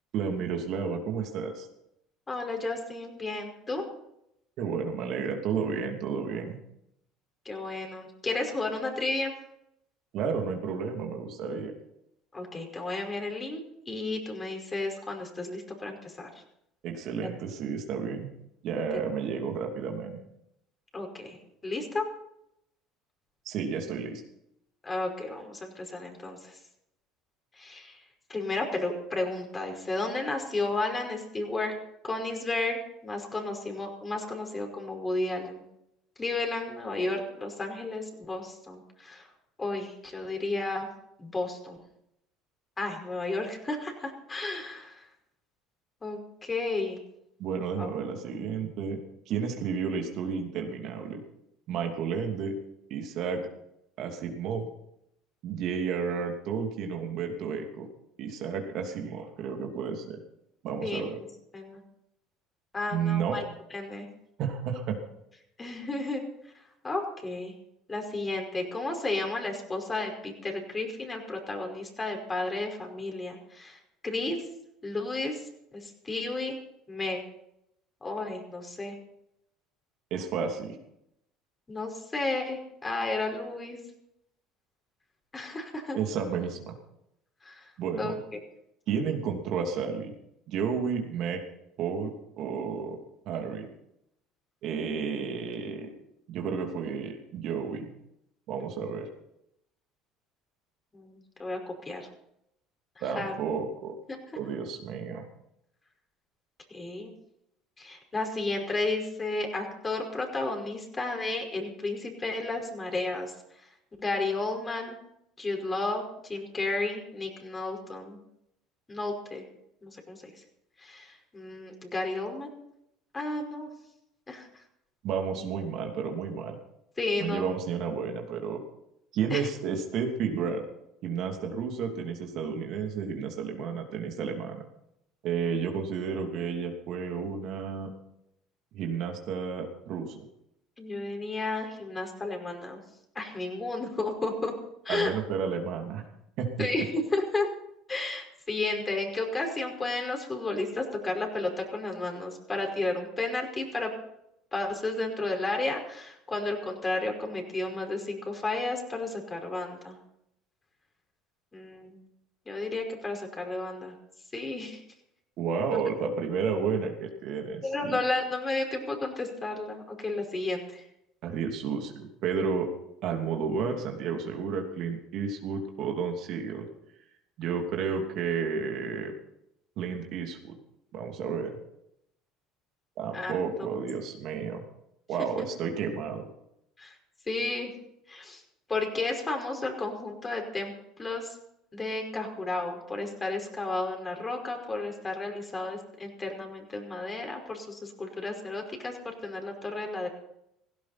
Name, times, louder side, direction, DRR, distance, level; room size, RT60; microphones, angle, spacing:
voice 1, 0.1-1.7 4.6-6.6 10.1-11.7 16.8-18.3 18.6-20.2 23.4-24.2 47.4-49.0 49.3-51.2 51.7-52.5 52.9-53.5 54.0-54.6 55.4-57.9 58.2-60.2 60.6-61.2 62.9-63.4 64.4-65.0 80.1-80.8 85.9-86.8 87.8-88.2 88.9-90.1 90.5-91.4 91.8-93.0 93.3-93.7 94.6-95.9 96.3-98.0 98.5-99.1 103.0-104.0 104.3-105.2 125.0-126.6 127.2-128.6 129.1-130.6 131.0-134.6 135.2-137.9 138.7-140.2 144.9-146.0 146.4-146.7 165.4-167.9 171.2-172.7 173.0-176.7 177.4-179.1 179.8-180.5 180.9-181.6 183.0-184.6 185.1-186.2, right 6 dB, 60° right, 3 dB, 2.9 m, -31 dB
voice 2, 2.3-3.8 7.5-9.3 12.3-16.3 20.9-22.1 24.8-26.6 27.6-28.0 28.3-31.7 32.0-35.6 36.2-39.3 39.6-40.9 41.2-41.8 42.8-45.1 46.0-47.0 47.8-47.9 60.8-61.0 61.5-61.8 62.7-63.4 63.7-64.1 65.6-66.2 66.8-67.5 67.9-73.8 74.0-74.4 74.8-75.5 75.7-76.6 76.9-77.2 78.0-79.0 81.7-83.8 85.3-86.0 87.4-87.7 88.0-88.1 100.9-102.1 103.2-103.3 104.1-104.2 106.7-107.1 107.8-113.3 114.0-115.0 115.4-118.2 118.9-119.4 119.8-120.3 120.8-122.5 123.1-123.7 124.3-124.5 127.0-127.4 129.3-129.5 140.8-142.8 143.2-144.5 144.9-145.1 146.6-147.5 147.9-153.9 154.5-160.0 161.5-162.0 162.5-163.9 164.3-164.8 167.6-170.8 183.1-183.3 185.4-185.5 186.8-187.0 187.3-187.7 188.1-188.4 188.7-190.7 191.0-191.4 191.7-200.1, left 2 dB, 25° left, 3 dB, 5.2 m, -32 dB
17.5 x 16.5 x 4.4 m, 0.78 s
hypercardioid pair, 75°, 0 cm